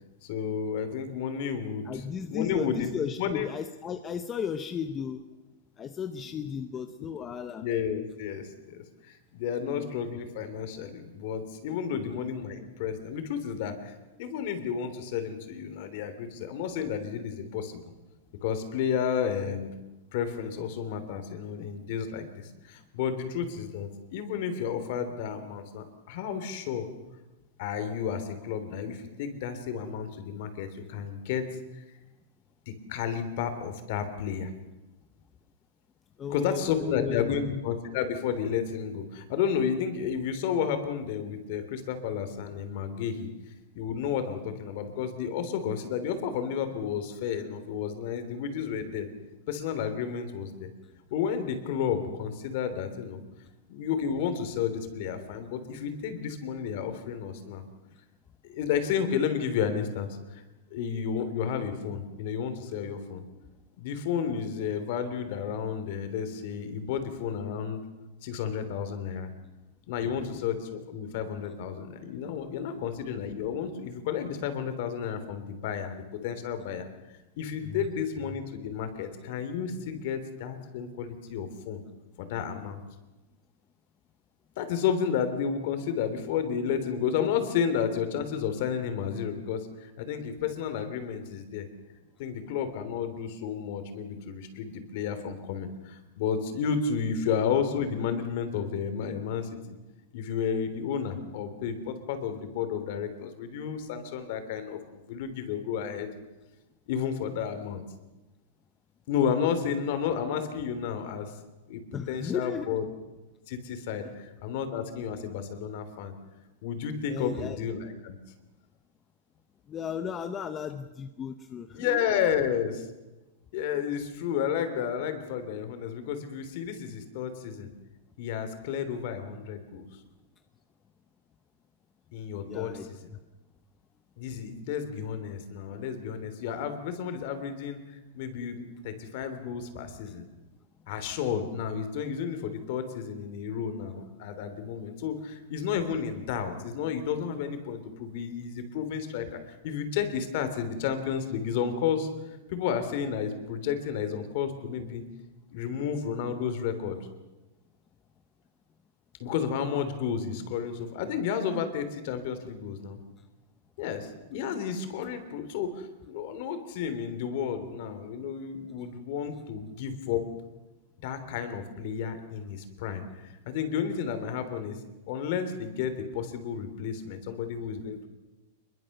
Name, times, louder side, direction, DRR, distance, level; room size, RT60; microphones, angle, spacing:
voice 1, 0.2-2.9 3.2-3.5 7.6-17.8 18.4-19.7 20.1-26.9 27.6-31.4 32.9-34.5 36.3-43.3 43.7-49.1 49.5-50.7 51.1-53.2 53.7-57.6 58.4-60.4 60.7-63.2 63.8-67.8 68.2-69.3 69.9-76.8 77.4-81.8 82.2-82.8 84.6-91.7 92.2-99.5 100.1-106.1 106.9-107.8 109.1-111.3 111.7-111.8 112.1-112.8 113.5-116.1 116.6-118.2 121.7-122.9 123.5-127.7 128.2-129.9 132.1-132.7 134.2-137.8 138.1-140.2 140.9-152.1 152.5-155.0 155.5-157.0 159.2-163.0 163.8-170.2 171.0-174.8 175.1-178.1, left 7 dB, 45° left, 9 dB, 3.3 m, -32 dB
voice 2, 1.8-5.2 5.8-7.7 9.6-9.9 11.7-12.1 36.2-37.6 70.0-70.4 77.6-77.9 111.9-112.7 114.0-114.1 117.1-117.6 119.7-122.1 132.5-133.2, left 7 dB, 15° left, 8 dB, 0.9 m, -35 dB
27.0 x 22.0 x 6.7 m, 1.1 s
supercardioid pair, 175°, 0 cm